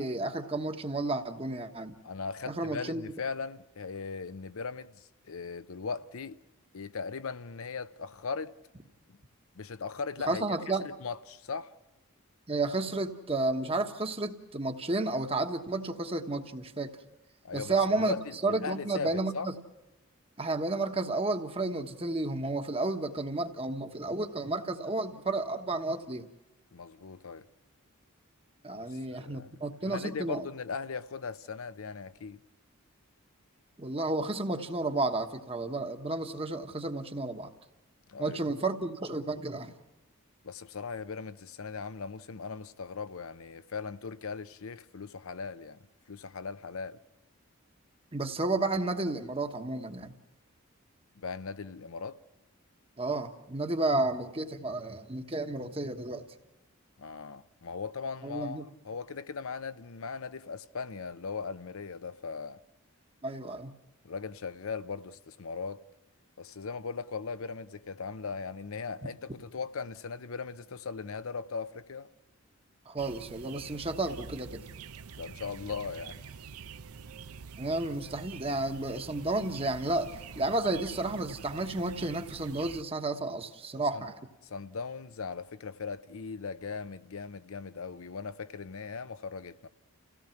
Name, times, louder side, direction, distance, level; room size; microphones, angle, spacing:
voice 1, 0.0-1.9 2.4-3.0 10.3-10.8 12.5-16.9 17.5-18.2 18.4-19.6 20.4-26.3 28.6-30.4 33.8-37.5 38.2-39.7 48.1-50.1 53.0-56.2 58.2-58.6 63.2-63.7 72.9-74.6 77.6-84.1, right 2 dB, 25° right, 1.1 m, -32 dB
voice 2, 2.0-6.4 6.7-8.5 9.1-9.2 9.5-10.5 10.8-11.7 17.4-19.5 26.7-27.4 28.7-29.6 29.8-32.4 38.1-38.5 40.4-45.8 46.1-47.0 51.2-52.2 57.0-62.6 64.0-65.8 66.4-72.1 75.2-76.3 83.9-84.0 84.4-89.7, left 5 dB, 70° left, 0.6 m, -39 dB
sound 1, 73.0-82.8, right 6 dB, 85° right, 0.7 m, -46 dB
29.5 x 17.0 x 5.8 m
head